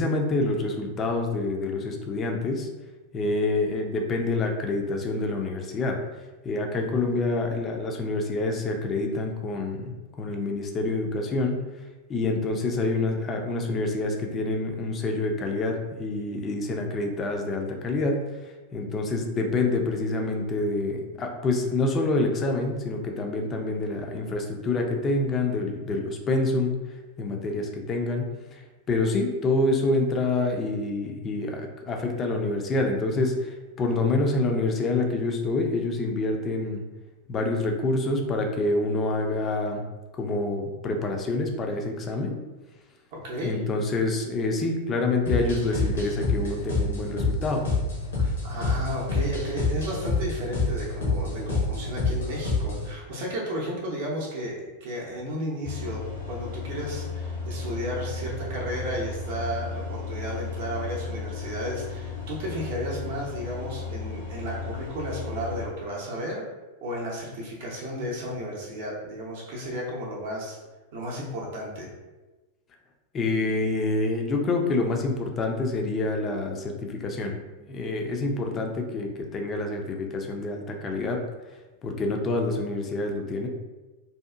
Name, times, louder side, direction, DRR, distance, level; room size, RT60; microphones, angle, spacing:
voice 1, 0.0-2.7 3.1-6.0 6.4-9.9 10.2-11.6 12.1-18.2 18.7-26.7 27.2-28.6 28.9-36.8 37.3-39.8 40.2-42.4 43.4-47.7 73.1-77.4 77.7-81.2 81.8-83.5, left 2 dB, 25° left, 2 dB, 0.4 m, -27 dB
voice 2, 43.1-43.6 48.2-66.5 66.8-70.6 70.9-71.9, equal, 50° right, -4 dB, 0.6 m, -33 dB
sound 1, 45.3-52.9, left 3 dB, 65° left, 0.8 m, -27 dB
sound 2, 55.6-65.7, left 4 dB, 85° left, 1.4 m, -35 dB
2.7 x 2.3 x 2.3 m, 1.2 s
figure-of-eight pair, 90°, 0 cm